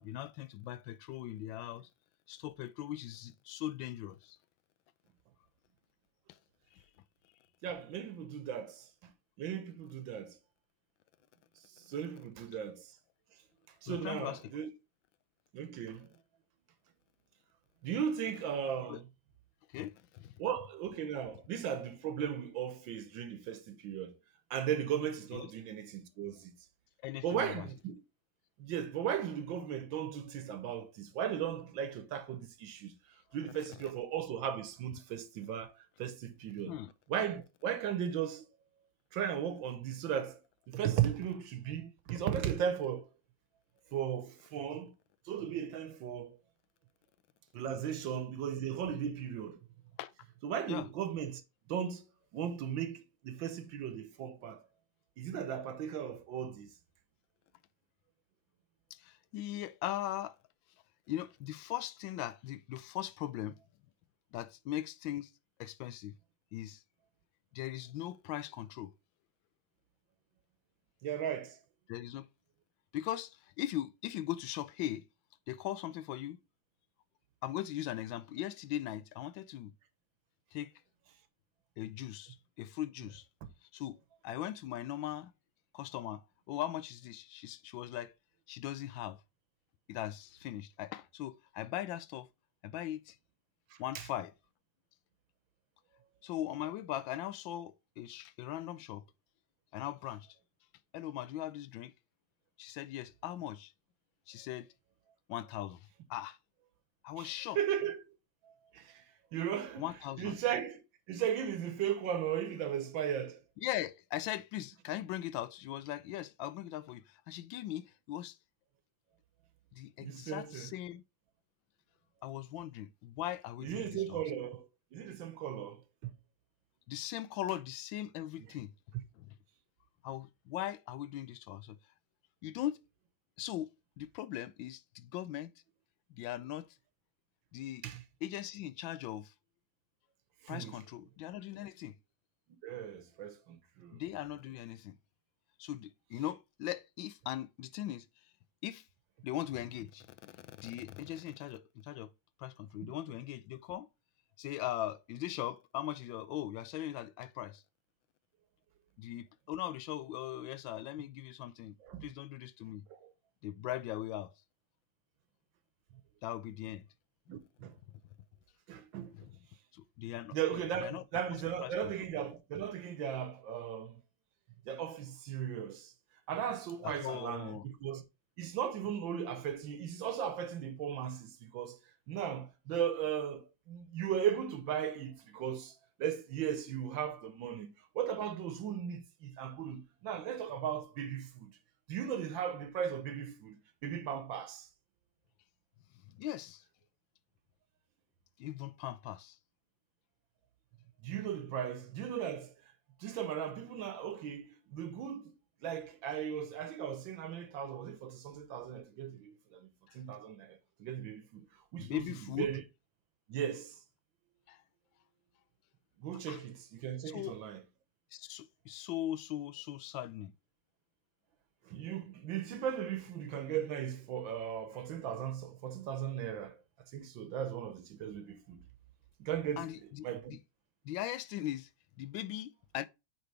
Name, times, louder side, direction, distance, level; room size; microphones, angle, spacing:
voice 1, 0.0-1.9 2.3-4.4 6.3-6.4 6.7-6.8 13.9-14.4 18.9-19.0 19.7-20.3 25.3-25.5 27.0-27.7 36.7-36.9 50.0-50.1 50.7-50.9 58.9-60.4 61.1-63.6 64.3-65.3 65.6-66.1 66.5-66.8 67.5-68.9 71.9-72.3 72.9-75.0 75.5-76.4 77.4-79.7 80.5-80.7 81.8-83.3 83.7-84.0 84.2-85.3 85.7-86.2 86.5-88.1 88.5-89.2 89.9-92.3 92.6-93.2 93.8-94.3 96.2-99.0 99.7-100.3 100.9-101.9 102.6-103.7 104.3-104.7 105.3-106.4 107.0-107.6 109.8-110.4 113.6-118.4 119.7-121.0 122.2-124.2 126.9-128.7 129.2-129.3 130.0-131.8 132.4-132.8 133.4-133.7 134.0-135.5 136.1-136.7 137.5-137.8 138.2-139.3 140.5-141.9 143.9-145.0 145.6-148.1 148.6-148.8 149.2-152.1 152.4-153.9 154.4-157.6 159.0-162.8 163.4-164.3 166.2-166.8 169.1-169.3 169.7-170.4 170.8-171.0 171.6-171.9 176.8-177.6 196.1-196.6 198.4-199.4 209.9-210.0 211.8-212.5 214.5-214.6 216.3-216.4 217.0-217.4 218.1-220.3 229.6-230.4 230.8-231.7 232.0-232.9, left 13 dB, 85° left, 1.3 m, -40 dB
voice 2, 7.6-9.1 9.4-10.4 11.7-12.9 13.8-14.7 15.5-16.1 17.8-19.0 20.4-24.1 24.5-26.5 27.2-28.0 28.6-32.9 33.3-35.7 36.0-36.7 37.1-38.5 39.1-40.4 40.7-43.1 43.9-44.9 45.3-46.4 47.5-49.6 50.4-51.4 51.7-52.0 52.3-54.6 55.2-56.7 71.0-71.6 93.7-94.1 107.2-108.0 108.4-109.0 109.3-109.9 110.2-110.8 111.1-113.4 120.0-120.7 123.6-126.2 137.8-138.0 140.4-140.8 142.6-144.0 152.8-152.9 161.8-162.1 162.9-163.1 167.3-167.8 168.7-169.1 170.3-174.0 174.7-175.9 176.3-178.0 178.4-181.8 182.1-191.6 191.9-194.7 201.0-202.5 203.0-205.3 205.6-211.5 211.7-212.1 212.4-212.6 213.3-213.8 216.0-217.6 221.7-226.6 226.9-228.6 229.2-229.7 230.0-230.4, right 9 dB, 90° right, 1.6 m, -37 dB
8.5 x 3.9 x 3.3 m
omnidirectional pair, 2.0 m